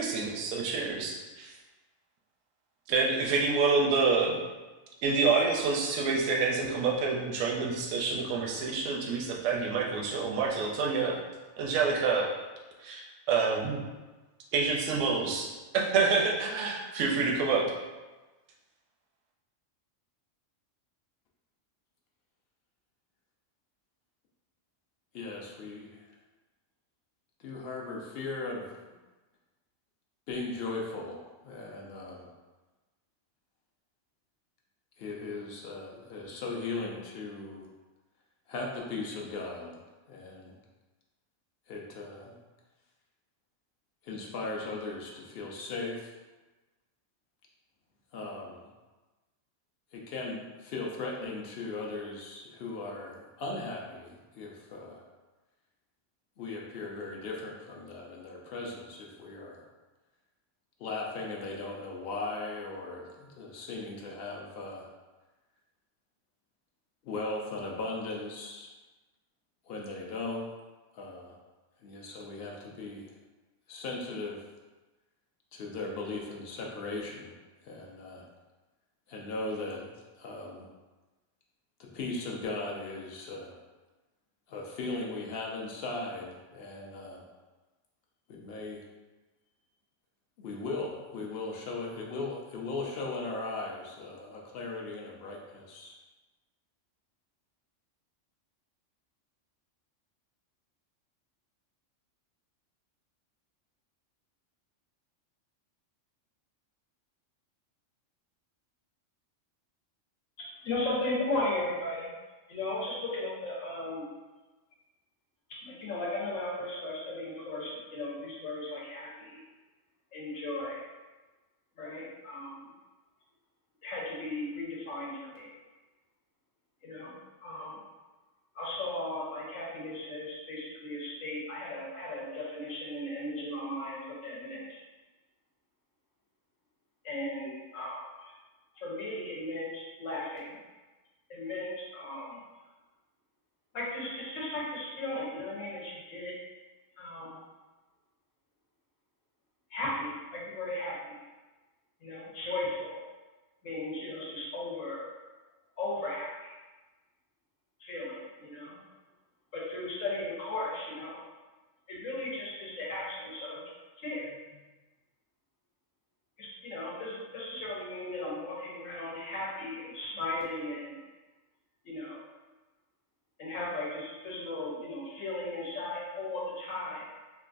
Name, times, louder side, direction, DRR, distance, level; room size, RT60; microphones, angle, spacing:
voice 1, 0.0-1.5 2.9-4.4 5.0-11.2 11.6-12.3 12.8-13.8 14.5-17.7, right 4 dB, 80° right, -1 dB, 0.9 m, -27 dB
voice 2, 25.1-25.9 27.4-28.7 30.3-32.3 35.0-37.7 38.5-39.8 40.1-40.5 41.7-42.3 44.0-46.1 48.1-48.6 49.9-55.0 56.4-59.6 60.8-64.9 67.0-68.7 69.7-70.5 70.9-71.3 71.8-73.1 73.7-74.4 75.5-77.3 77.6-78.2 79.1-79.9 80.2-80.7 81.8-83.5 84.5-87.2 88.3-88.8 90.4-95.9, left 3 dB, 60° left, -2 dB, 0.7 m, -38 dB
voice 3, 110.4-112.1 112.5-114.0 115.6-119.4 120.1-120.8 121.8-122.7 123.8-125.5 126.8-127.1 127.4-127.8 128.5-134.8 137.0-138.3 138.8-140.6 141.3-142.4 143.7-146.3 147.0-147.4 149.7-151.2 152.0-153.0 153.6-155.1 155.8-156.6 157.8-158.8 159.5-161.2 161.9-164.3 166.4-171.0 171.8-172.2 173.4-177.0, left 2 dB, 90° left, -5 dB, 1.2 m, -36 dB
3.8 x 2.4 x 2.5 m, 1.2 s
omnidirectional pair, 1.3 m